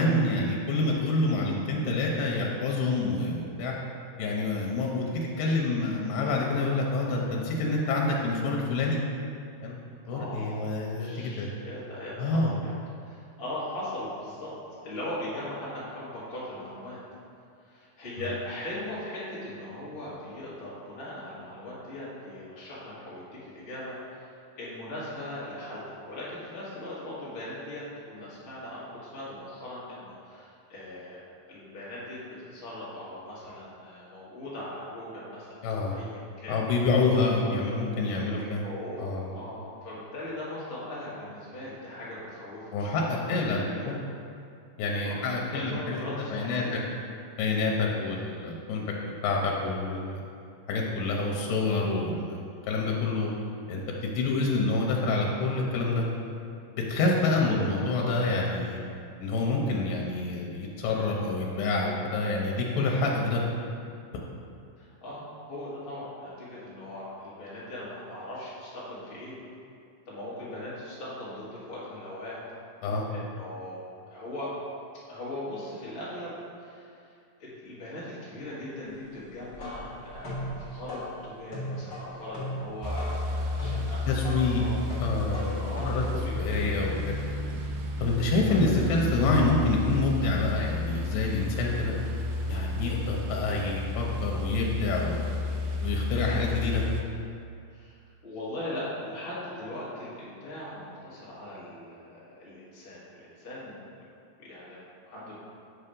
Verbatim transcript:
يعني كل ما تقول له معلومتين تلاتة يحفظهم وبتاع، يعني م وتيجي تتكلم معاه بعد كده يقول لك آه، ده أنت نسيت إن أنت عندك المشوار الفلاني، فاهم؟ مشوار إيه آه، وتيجي ت ماشي كده يا نهار آه. أبيض! آه حصل بالضبط، اللي هو بيجمّع عنك أكبر قدر معلومات. هي آه. حلوة في حتّة إن هو بيقدر بناءً على المعلومات ديّة يرشّح لك أو يدّيك الإجابة المناسبة لحالتك، ولكن في نفس الوقت برضه البيانات ديّة كُنّا سمعنا أنا كنت سمعت مؤخرًا إنه آآ البيانات ديّة بتتسرّب أو مثلًا موجودة على جوجل مثلًا أو آه، أيًا آه كان، بيبيعوها أو يعم ممكن يعملوا فيها وبيبيعوها آه. آه، فبالتالي ده مصدر قَلَق بالنسبة لي، دي حاجة بتخوّفني هو حقك شوية. تقلق طبعًا، يعني آه، حقك تقلق من أنت ما حتّة إن جرّبتش تستخدمه؟ بياناتك بياناتك والcontact بتاعتك والحاجات كلّها والصور وال والكلام ده كلّه، أنت بتدّي له إذن إن هو داخل على كل الكلام ده، بتخاف بقى من الموضوع ده يعني إن هو ممكن يعني يتسرّب أو يتباع أو كده، يعني ليك كل الحق في ده. آه، هو ده طبعًا نتيجة إنه هو البيانات دي أنا ما ما أعرفش تُستخدم في إيه، طب ما ممكن البيانات دي تُستخدم ضدّي في وقت من الأوقات، آه. إنه هو هو بُص في الأغلب ات البيانات الكبيرة جدًا دي بتتجمّع آآ في غرض تجاري مثلًا أو غرض إن هو آآ عشان أخدم تسويق، أغراض آه، آه أغراض بالضبط. تسويقية وحاجات كده. طب أنت شايف إن الذكاء الاصطناعي ممكن يكون مُبدع بقى يعني زي الإنسان كده؟ يعني يقدر بقى يفكّر ويبدع و ويخترع حاجات جديدة؟ والله لأ، لحد دلوقتي الإبداع مُقتصر على ال الإنسان، الإنسان يعني عنده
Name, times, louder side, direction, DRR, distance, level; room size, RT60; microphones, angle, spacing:
voice 1, 0.0-3.7 4.2-9.0 9.6-9.8 10.1-11.5 12.2-12.5 35.6-35.9 36.5-38.6 39.0-39.3 42.7-43.9 44.8-46.6 47.4-48.8 49.2-50.2 50.7-53.3 53.7-56.0 56.7-58.8 59.2-63.4 72.8-73.0 84.1-84.6 85.0-86.0 86.4-87.4 88.0-91.9 92.5-95.3 95.8-96.8, left 3 dB, 85° left, -2 dB, 2.3 m, -27 dB
voice 2, 10.0-12.7 13.0-14.5 14.8-17.0 17.6-31.2 31.5-36.6 38.2-43.9 45.0-46.7 57.4-57.7 64.8-69.4 70.0-72.4 73.1-73.8 74.1-74.5 75.1-76.3 76.6-76.9 77.4-86.9 88.5-88.8 96.3-96.9 97.7-104.0 104.4-105.3, left 1 dB, 70° left, -9 dB, 0.5 m, -39 dB
sound 1, 79.3-87.0, equal, 40° left, 1.6 m, -38 dB
sound 2, 82.8-97.0, left 3 dB, 85° right, 2.2 m, -32 dB
7.6 x 3.3 x 5.4 m, 2.4 s
omnidirectional pair, 4.1 m